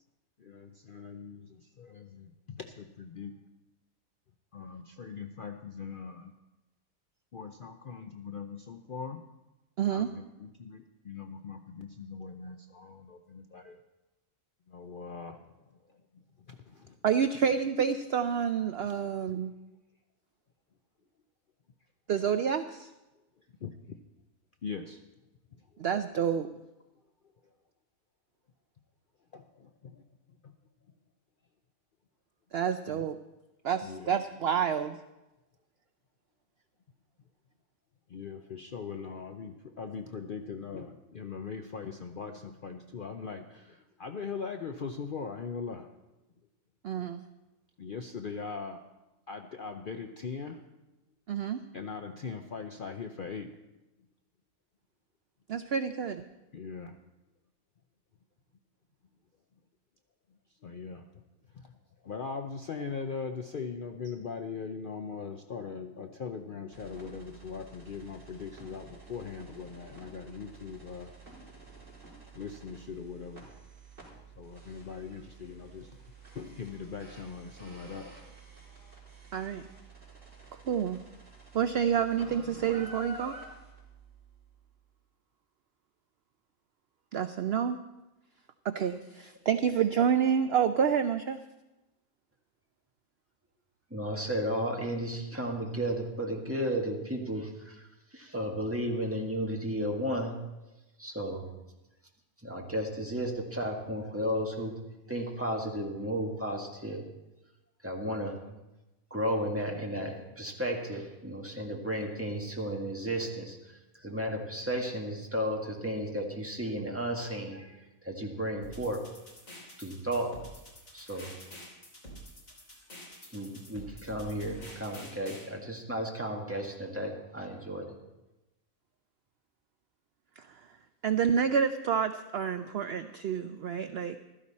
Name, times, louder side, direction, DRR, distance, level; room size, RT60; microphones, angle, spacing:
voice 1, 0.4-3.4 4.5-6.3 7.3-9.2 9.9-13.8 14.7-15.5 16.5-17.3 23.6-24.0 24.6-25.0 25.7-25.8 29.3-30.0 30.4-30.5 32.9-33.0 33.8-34.1 38.1-45.9 47.8-48.8 49.3-50.6 51.7-53.5 56.5-57.0 60.6-61.1 61.5-61.7 62.0-71.1 72.3-73.5 74.4-75.9 76.3-78.2, left 5 dB, 50° left, 5 dB, 0.7 m, -41 dB
voice 2, 9.8-10.1 17.0-19.5 22.1-22.9 25.8-26.5 32.5-33.2 33.6-35.0 46.8-47.2 51.3-51.6 55.5-56.2 79.3-79.6 80.7-81.0 81.5-83.3 87.1-87.8 88.6-91.4 130.4-130.5 131.0-134.2, right 7 dB, 60° right, 10 dB, 0.7 m, -28 dB
sound 1, 66.7-84.6, right 3 dB, 40° right, 5.1 m, -50 dB
voice 3, 93.9-97.7 98.1-100.4 101.0-101.4 102.4-104.7 105.1-107.0 107.8-108.4 109.1-113.6 114.0-117.7 118.1-119.0 119.8-120.3 120.9-121.3 123.3-127.9, equal, 10° right, 0 dB, 1.7 m, -33 dB
sound 2, 118.6-125.5, equal, 70° left, 3.8 m, -48 dB
15.0 x 13.0 x 4.2 m, 1.0 s
omnidirectional pair, 1.4 m